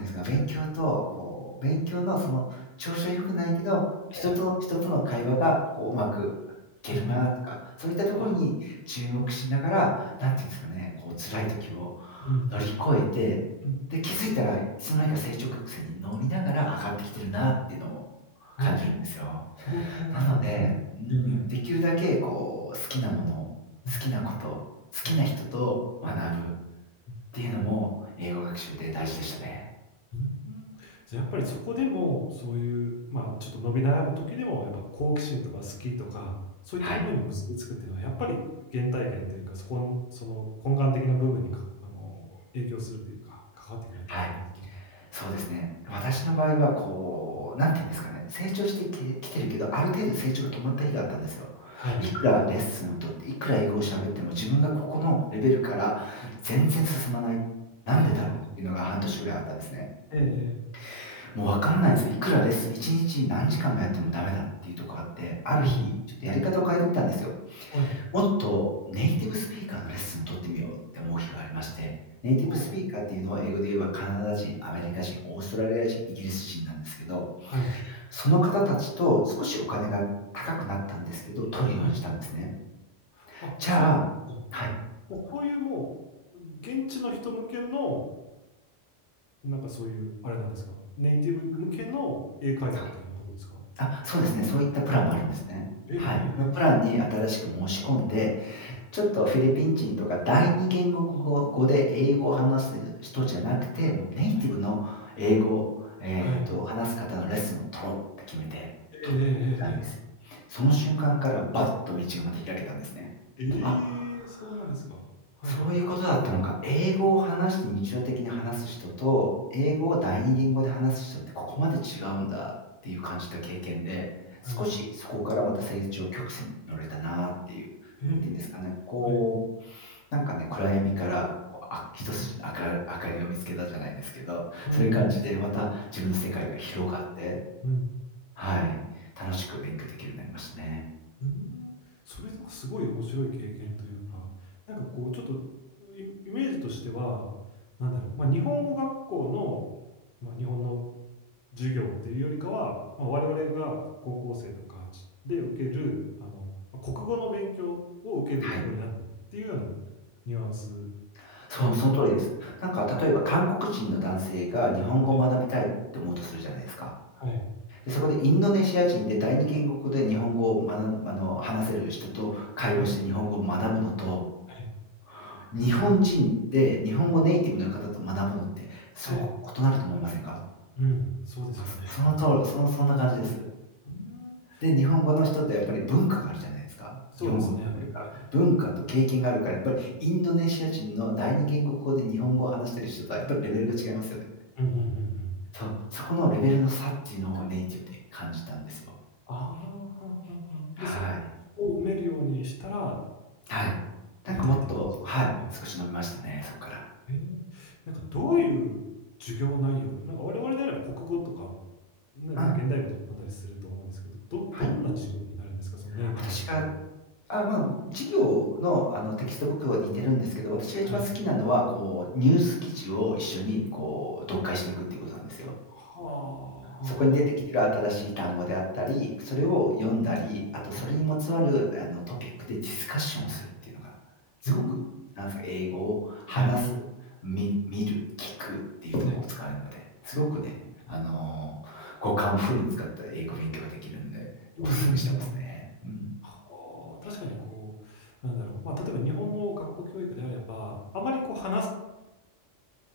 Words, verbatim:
ですか、勉強とこう、勉強のその調子は良くないけど、人と人との会話がこう、うまくいけるなとか、そういったところに注目しながら、なんていうんですかね、こう辛い時をうん。乗り越えて、うん。で、気づいたらいつの間にか成長曲線に乗りながら上がってきてるなっていうのをうん。感じるんですよ。ほうほうなので、ほうほう。うん、できるだけこう好きなもの、好うん。きなこと、好きな人と学ぶうん。っていうのも、英語学習で大事でしたね。うーん。じゃ、やっぱりそこでも、そういう、まあ、ちょっと伸び悩む時でも、やっぱ好奇心とか好きとか、そういったはい。ものに結びつくっていうのは、やっぱり原体験というか、そこにその根幹的な部分にかあの、影響するというか、関わってくるんですはい。かね？そうですね。私の場合はこう、なんて言うんですかね、成長してききてるけど、ある程度成長が止まった日があったんですよ。はい。いくらレッスンを取って、いくら英語を喋っても、自分がここのレベルから全然進まない。なんでだろうっていうのが半年ぐらいあったんですね。ええええ。もう分かんないんですよ。いくらレッスンいちにち何時間もやってもダメだっていうとこあって、ある日、ちょっとやり方を変えてみたんですよ。はい。もっとネイティブスピーカーのレッスンを取ってみようって思う日がありまして、ネイティブスピーカーっていうのは英語で言えばカナダ人、アメリカ人、オーストラリア人、イギリス人なんですけど、はい。その方たちと少しお金が高くなったんですけど、取るようにしたんですね。あ、それじゃあうん。はい。もうこういうもう、現地の人向けのなんかそういうあれなんですか、ネイティブ向けの英会話みたいなことですか？あ、そうですね、そういったプランもあるんですね。えはい。のプえ。ランに新しく申し込んで、ちょっとフィリピン人とか第二言語語語で英語を話す人じゃなくて、もうネイティブの英語、えはい。っと、話す方のレッスンを取ろうって決めて、取っええええええ。たんですよ。その瞬間からバッと道がまた開けたんですね。あええ、そうなんですか。はい。そういうことだったのか。英語を話して日常的に話す人と、英語を第二言語で話す人ってここまで違うんだっていう感じた経験で、はい。少しそこからまた成長曲線に乗れたなっていう、なんて言うんですかね、ええ、はい。こう、なんかね、暗闇からこう、あ一筋のあか明かりを見つけたじゃないですけど、そういう感じでまた自分の世界が広がって、うん。はい、楽しく勉強できるようになりましたね。うーん。それなんかすごい面白い経験というか、なんかこうちょっと、イイメージとしては、なんだろう、ま、日本語学校の、ま、日本の授業っていうよりかは、ま、我々が高校生とかちで受ける、あの、ま、国語の勉強を受けるはい。ようになったっていうようなニュアンスそう、その通りです。なんか例えば韓国人の男性が日本語を学びたいって思うとするじゃないですか。はい。で、そこでインドネシア人で第二言語で日本語を学んあの、話せる人と会話して日本語を学ぶのと、はい。日本人で日本語ネイティブの方と学ぶのってすごはい。く異なると思いませんか？うん、そうですよね。その通り、そのそんな感じです。うーん。で、日本語の人ってやっぱり文化があるじゃないですか。日本語そうですね。というか、文化と経験があるから、やっぱりインドネシア人の第二言語語で日本語を話してる人とはやっぱりレベルが違いますよね。うんうんうんうん。そう、そこのレベルの差っていうのをネイティブで感じたんですよ。ああ、はあはあはあ。で、そはい。こを埋めるようにしたら、はい。なんかもっ伸びたってことですか？とはい、はい。少し伸びましたね、そこから。ええ、なんかどういう授業内容なんか我々であれば国語とか、ね、ま、現代語とかあったりすると思うんですけど、どはい。どんな授業になるんですか？そのネイティブの私が方に。あ、まあ、授業のあのテキストブックは似てるんですけど、私が一はい。番好きなのは、こうニュース記事を一緒にこう読解していくっていうことなんですよ。そこに出はあ。てきてる新しい単語であったり、それを読んだり、あとそれにまつわるあのトピックでディスカッションをするっていうのが、うーすごくん。なんですか、英語をはい。話す、み見る、聞くっていうところを使えるので、すごくね、あの、五感をフルに使った英語勉強ができるんで、うんうんお勧めしてまうん。すね。うん。はあ、確かにこう、なんだろう、まあ、例えば日本の学校教育であれば、あまりこう話す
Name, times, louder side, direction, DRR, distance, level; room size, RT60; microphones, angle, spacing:
voice 1, 0.0-3.8 4.2-6.3 6.8-13.4 14.0-18.0 18.4-21.4 21.6-23.5 23.9-24.6 24.9-26.5 27.3-29.7 36.8-37.0 44.1-44.3 44.7-57.4 57.9-59.9 60.7-65.9 66.2-71.9 72.2-72.8 73.1-80.0 80.3-82.5 83.3-84.0 84.5-84.7 92.7-92.8 93.8-95.6 96.0-107.9 108.3-108.7 109.0-109.1 109.6-109.9 110.2-113.1 113.6-113.7 114.4-114.7 115.4-122.5 122.8-124.0 124.3-137.4 138.4-140.8 144.1-144.2 158.4-158.6 161.1-165.6 165.9-166.9 167.8-174.2 175.1-180.4 181.6-183.3 184.6-187.5 187.9-194.2 195.5-197.8 198.1-198.9 200.8-201.2 203.5-203.7 204.2-206.9 212.4-212.5 214.5-214.7 215.9-216.6 217.3-225.5 226.8-233.9 234.4-234.6 235.2-236.6 237.2-240.6 240.9-244.3 244.6-246.1, equal, 80° left, -2 dB, 1.0 m, -28 dB
voice 2, 6.8-7.2 8.1-8.4 9.1-9.5 12.2-12.5 13.6-13.8 17.2-17.3 18.6-19.1 19.6-20.7 21.1-21.4 23.8-24.0 25.0-25.1 30.1-36.3 36.6-44.6 51.8-52.1 57.9-58.4 60.1-60.6 65.6-65.8 67.7-67.9 72.5-72.7 73.1-73.2 77.4-77.7 81.8-81.9 83.1-83.5 83.8-83.9 84.3-84.4 85.1-85.9 86.3-88.0 89.4-93.6 95.0-95.4 95.9-96.5 106.2-106.5 108.9-109.9 113.4-115.1 115.4-115.6 124.4-124.6 128.0-128.5 129.0-129.2 132.2-132.3 134.7-135.1 137.6-137.9 141.2-141.8 142.1-145.4 145.8-147.2 147.8-149.7 150.2-150.8 151.5-156.5 156.8-157.8 158.0-158.9 159.3-159.8 160.3-160.9 161.6-161.8 167.2-167.4 172.8-172.9 174.5-174.7 179.0-179.3 180.7-182.2 183.8-184.6 187.1-187.8 188.0-188.3 194.6-195.3 199.3-201.0 201.6-203.0 204.3-204.5 207.1-208.8 209.2-211.5 212.1-214.0 214.3-216.7 220.8-221.0 225.7-227.2 234.4-234.9 236.3-236.5 239.0-239.1 244.6-245.4 246.2-251.7, equal, 60° left, -1 dB, 0.7 m, -31 dB
2.3 x 2.1 x 2.6 m, 0.98 s
omnidirectional pair, 1.2 m